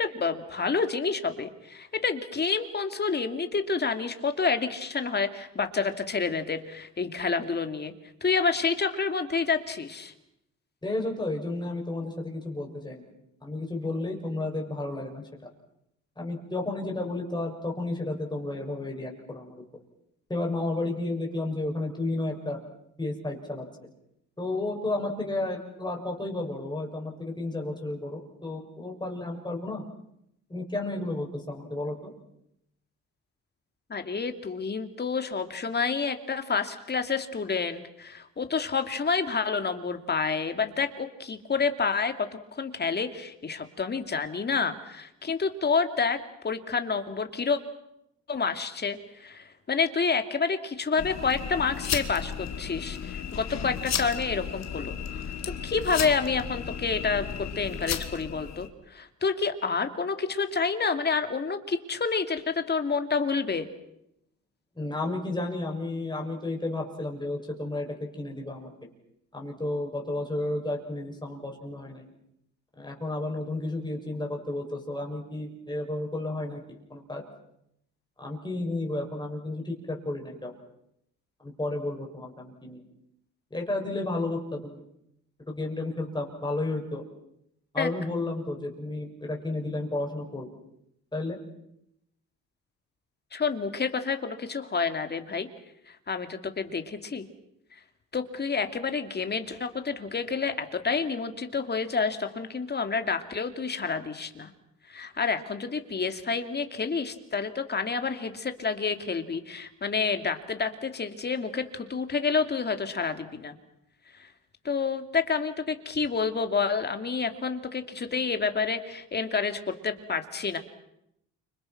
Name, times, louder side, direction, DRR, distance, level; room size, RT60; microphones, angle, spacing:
voice 1, 0.0-7.9 8.2-10.1 33.9-42.1 42.6-46.2 46.4-47.6 48.3-63.7 87.8-87.9 93.3-95.5 96.1-97.3 98.1-104.5 104.9-113.6 114.2-114.3 114.6-120.6, left 5 dB, 35° left, 7 dB, 2.8 m, -29 dB
voice 2, 10.8-13.1 13.4-15.3 16.2-19.6 20.3-22.6 23.0-23.7 24.4-29.9 30.5-32.1 64.8-67.9 68.2-68.7 69.3-72.1 72.8-77.2 78.2-80.5 81.4-82.8 83.5-84.8 85.5-87.0 87.7-90.5 91.1-91.4, left 2 dB, 15° left, 0 dB, 6.9 m, -32 dB
sound 1, 51.0-58.7, left 8 dB, 60° left, 2.6 m, -34 dB
29.5 x 26.5 x 6.1 m, 0.79 s
cardioid pair, 90°, 30 cm